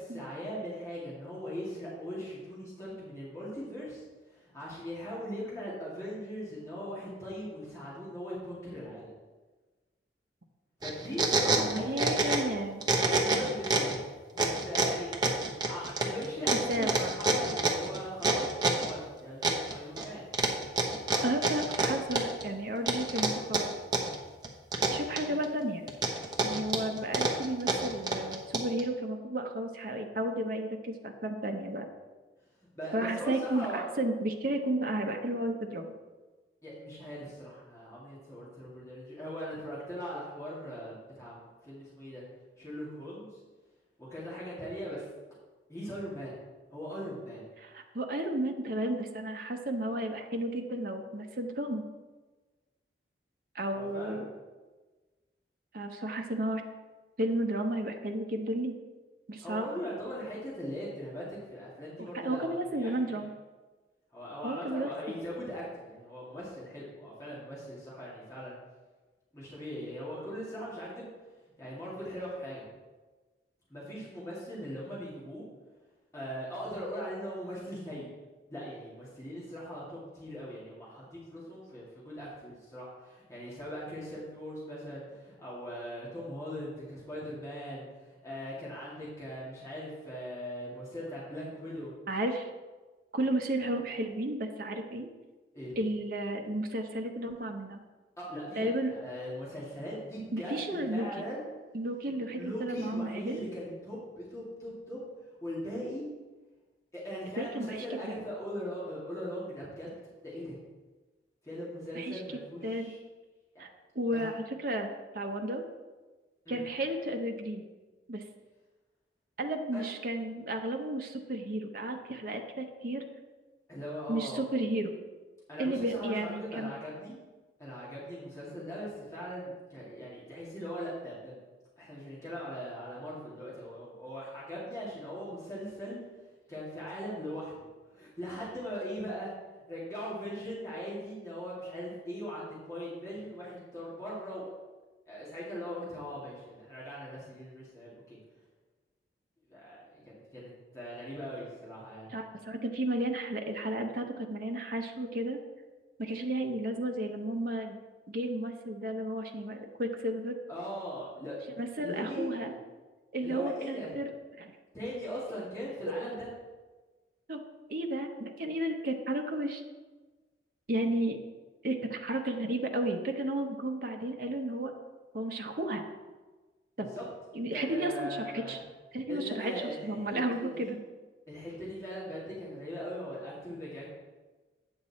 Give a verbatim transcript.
السعيان بالحاجه ان هو يسرق وش توني ستارك من المالتيفيرس عشان يحاول يقنع الافنجرز ان هو واحد طيب ويساعدوه ان هو يكونكر العالم. يركز في أفلام تانية بقى فحاسة يكون أحسن بكتير يكون هيبقى حلو أوي في دراما. يعني مش عارف الصراحة أنا عمري ما اتصورت روبرت داوني. هو أنا اتفرجت له على حوار بتاع فيلم اسمه إيه ده شيرلوك هولمز وكذا حاجة تانية بس هيز ايرون مان. هو ايرون مان هو ايرون مان تمام بس أنا حاسة إن هو هيبقى حلو جدا لو مثل دراما أو أنا بصراحة حاسة إن هو فيلم دراما هيبقى حلو جدا ليه هو بصراحة. برضه يعتبر الحتة اللي هي الدراماتيك في الأفلام دي برضه هو لا كمان هو مثل زمان دراما هو هو هو عامة كان هو بيمثل he's a good actor يعني هو ممثل حلو هو فعلا ممثل الصراحة يعني فعلا مش طبيعي يعني هو كل الصراحة مش هكدب يعني مارفل حلوة في حاجة مفيش ممثل من اللي هما بيجيبوه آه، اقدر اقول عليه ان هو ممثل سيء. لا يعني ممثلين الصراحه توب كتير قوي يعني هم حاطين فلوسهم في في جود اكترز الصراحه يعني سواء بقى كريستيان بيورس مثلا او آه، توم هولاند كسبايدر مان آه، كان عندك آه، مش عارف آه، الممثله بتاعت بلاك ويدو. عارف كل ممثلين حلو- حلوين بس عارف ايه ايه ال- المسلسلات اللي هم عاملينها اه لا في تقريبا آه، المسلسلات دي مفيش بجد غير لوكي فعلا لوكي الوحيد اللي طلع لوكي معاهم الوحيد عادل اللي كان توب توب توب توب والباقي يعني الباقي فعلا كان وحش مسلسل جدا اجاثا اول اول along ده بجد ده ايه ده فعلا وحش مسلسل جدا مفهوش اه وعلى فكرة بتاع واندا كان امم حلو تو جرين بس قلب مش كان أغلبه مش سوبر هيرو قعد في حلقات كده كتير اللي هو مش اه سوبر هيرو انا اللي بص بي... الصراحه مش يعني هكدب انا كان عجبني انا عجبني المسلسل ده بس فعلا ك... يعني تحس اللي هو لا ده, ده احنا مش بنتكلم على على مارفل دلوقتي هو هو عجبني عشان هو مسلسل كان في عالم لوحده لحد ما بقى ايه بقى رجعوا فيجن عادي ان هو مش عارف ايه وعند البوينت فيجن واحد اختار بره و... آه، ساعتها اللي هو قلت اه ماشي احنا رجعنا لنفس اليونيفرس تمام اوكي ف- كانت كانت غريبة أوي الصراحة يعني. مش عارفة بس هو كان في مليان حلقة الحلقات بتاعته كانت مليانة حشو كده ما كانش ليها أي لازمة زي لما هما جه الممثل ده اللي هو عشان كويك سيلفر اه لا عشان يمثل ليه أخوها اللي اللي هو هو ايه ده كاركتر تاني اصلا كان في العالم ده طب ايه ده ده كان ايه ده كانت حركة مش يعني إيه كانت حركة غريبة قوي الفكرة ان هو جم بعدين قالوا ان هو هو مش أخوها طب بالظبط الحتة دي أصلا ما شرحتش الحتة دي ما شرحتش أصلا هما ليه الحتة عملوا دي كده الحتة دي فعلا بجد كانت غريبة أوي هو الأكتور ده جاك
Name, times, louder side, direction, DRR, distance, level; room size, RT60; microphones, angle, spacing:
voice 1, 0.0-9.1 10.8-12.2 13.0-14.0 14.3-15.1 15.7-20.6 20.9-21.3 25.2-25.4 32.7-33.8 36.6-42.2 42.6-43.4 44.0-45.0 45.7-46.4 46.7-47.4 53.7-54.2 59.4-62.9 64.1-68.6 69.3-71.1 71.6-72.7 73.7-75.5 76.1-78.1 78.5-91.9 95.5-95.8 98.2-101.4 102.2-105.0 105.4-106.1 106.9-109.9 110.2-110.6 111.4-113.0 113.5-113.6 114.1-114.3 116.4-116.6 119.7-119.8 123.7-124.4 125.5-127.2 127.6-131.4 131.8-136.0 136.5-139.3 139.7-144.5 145.1-148.2 149.5-152.1 160.5-161.4 161.8-162.6 163.2-163.9 164.7-166.3 176.8-177.0 177.5-178.6 179.1-180.8 181.3-183.9, equal, 15° left, -8 dB, 2.4 m, -40 dB
sound 1, 10.8-12.5 12.8-14.0 14.4-18.9 19.4-20.1 20.3-22.4 22.9-24.2 24.4-25.4 25.9-28.8, right 3 dB, 25° right, 1.0 m, -28 dB
voice 2, 11.6-12.8 16.7-17.2 21.2-23.7 24.9-25.8 26.4-31.9 32.9-35.9 47.6-51.8 53.5-54.3 55.7-56.6 57.2-58.7 59.3-59.8 62.0-63.3 64.4-64.9 92.1-92.5 93.1-95.1 95.8-97.8 98.6-98.9 100.3-101.2 101.7-103.4 107.4-108.2 111.9-112.2 112.6-112.9 113.6-113.7 113.9-114.9 115.1-115.6 116.5-117.6 118.1-118.2 119.4-123.1 124.1-124.9 125.6-126.7 152.1-155.4 156.0-157.8 158.1-160.4 161.6-162.5 163.1-164.1 164.4-164.5 167.3-167.4 167.7-169.6 170.7-171.2 171.6-174.7 175.1-175.8 176.8-176.9 177.3-178.6 178.9-180.8, right 1 dB, 50° right, 4 dB, 0.9 m, -33 dB
8.9 x 6.7 x 4.2 m, 1.3 s
head